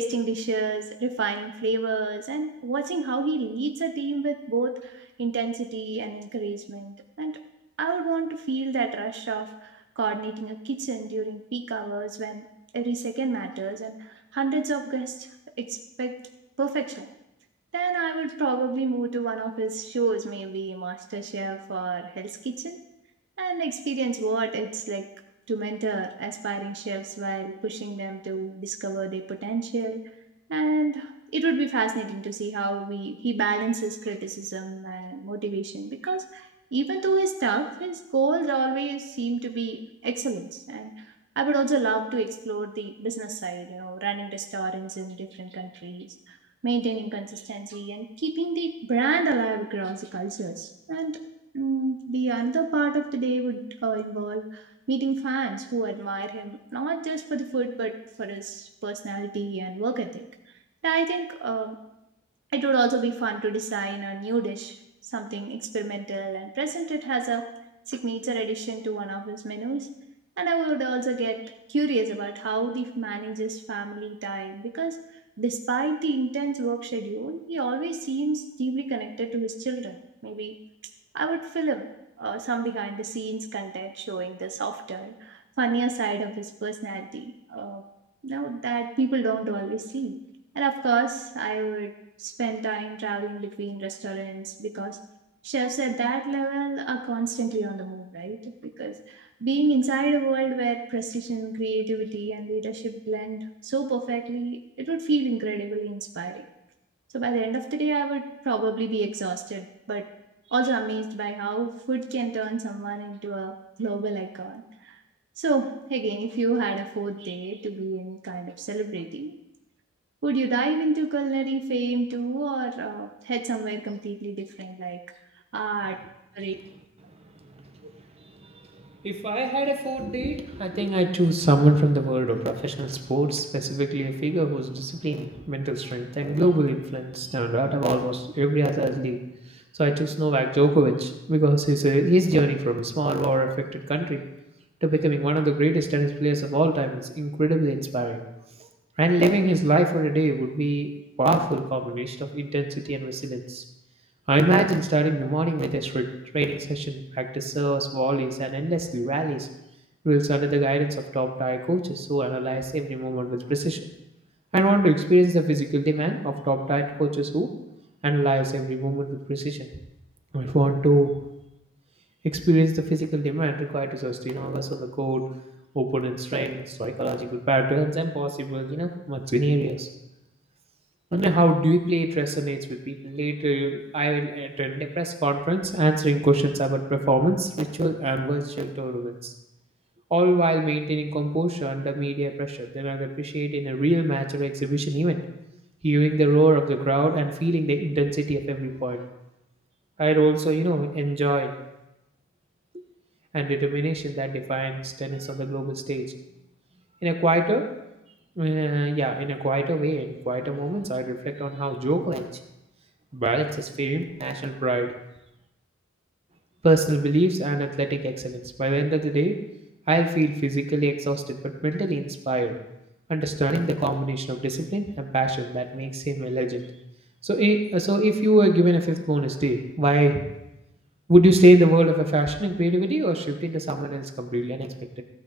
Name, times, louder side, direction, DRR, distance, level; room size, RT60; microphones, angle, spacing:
voice 1, 0.0-7.4 7.8-12.4 12.7-15.3 15.6-16.1 16.6-17.1 17.7-22.8 23.4-25.1 25.5-30.0 30.5-41.1 41.4-46.4 46.6-51.2 51.5-60.3 60.8-61.8 62.5-64.8 65.1-67.4 67.9-69.9 70.4-75.0 75.4-80.0 80.2-80.6 81.1-81.9 82.2-87.8 88.2-90.2 90.5-91.9 92.2-95.0 95.4-106.4 107.1-110.0 110.5-115.0 115.4-119.4 120.2-125.0 125.5-126.0 126.3-126.5, right 4 dB, 60° right, 7 dB, 0.6 m, -28 dB
voice 2, 129.0-139.2 139.8-144.2 144.8-148.2 149.0-150.9 151.2-153.6 154.3-156.0 156.3-159.5 160.0-163.8 164.5-167.5 168.0-169.7 170.3-171.1 172.2-175.2 175.7-179.9 181.1-189.3 190.1-195.2 195.8-199.0 200.0-201.5 203.3-206.1 207.0-207.6 208.4-212.2 213.1-214.9 216.6-219.3 219.9-222.5 223.1-226.7 227.2-230.3 231.1-234.7, right 1 dB, 30° right, 6 dB, 0.9 m, -23 dB
15.5 x 9.1 x 3.8 m, 0.89 s
head